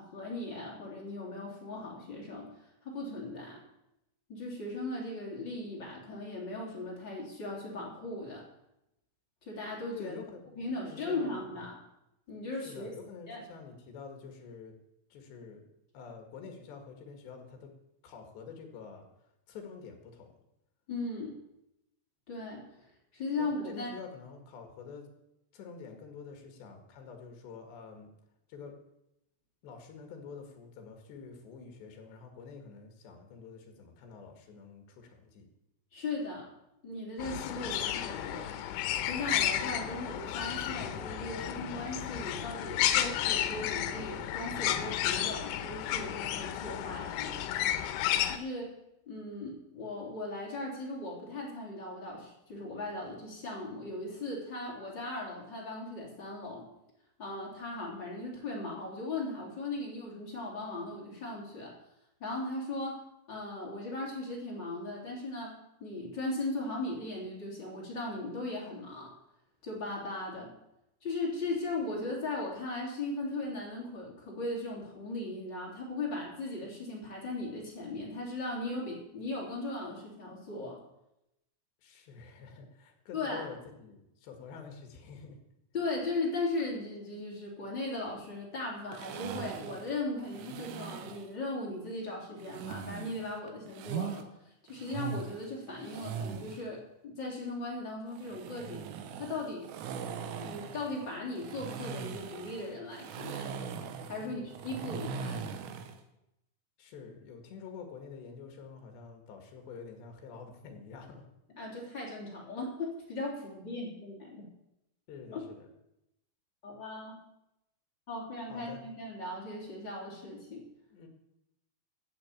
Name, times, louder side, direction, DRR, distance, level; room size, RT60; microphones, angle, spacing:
voice 1, 0.0-2.5 2.8-3.6 4.3-8.4 9.4-10.1 10.6-11.8 12.3-12.9 13.3-13.4 20.9-21.4 22.3-22.6 23.1-23.9 35.9-36.5 36.8-38.5 39.0-47.4 48.2-48.7 49.1-56.7 57.2-61.7 62.2-63.0 63.3-65.5 65.8-69.1 69.6-70.5 71.0-80.8 83.1-83.5 85.7-94.3 94.6-98.8 99.2-99.7 100.4-103.5 104.1-105.6 111.6-114.5 115.3-115.4 116.6-117.2 118.1-120.6, left 2 dB, 25° left, -3 dB, 3.5 m, -38 dB
voice 2, 9.9-11.8 12.6-14.7 15.1-15.6 15.9-17.7 18.0-19.1 19.5-20.3 23.4-25.1 25.5-28.1 28.5-28.8 29.6-35.5 81.8-85.4 104.2-104.5 106.8-111.3 115.1-115.7 118.5-118.8 120.9-121.1, left 5 dB, 65° left, 4 dB, 4.0 m, -47 dB
Lorikeets near the back door, 37.2-48.4, left 11 dB, 80° left, 3.4 m, -32 dB
sound 1, 88.9-91.3 92.4-94.2 94.7-96.7 98.1-106.0, right 6 dB, 90° right, 3.6 m, -40 dB
13.0 x 8.1 x 8.8 m, 0.86 s
omnidirectional pair, 5.7 m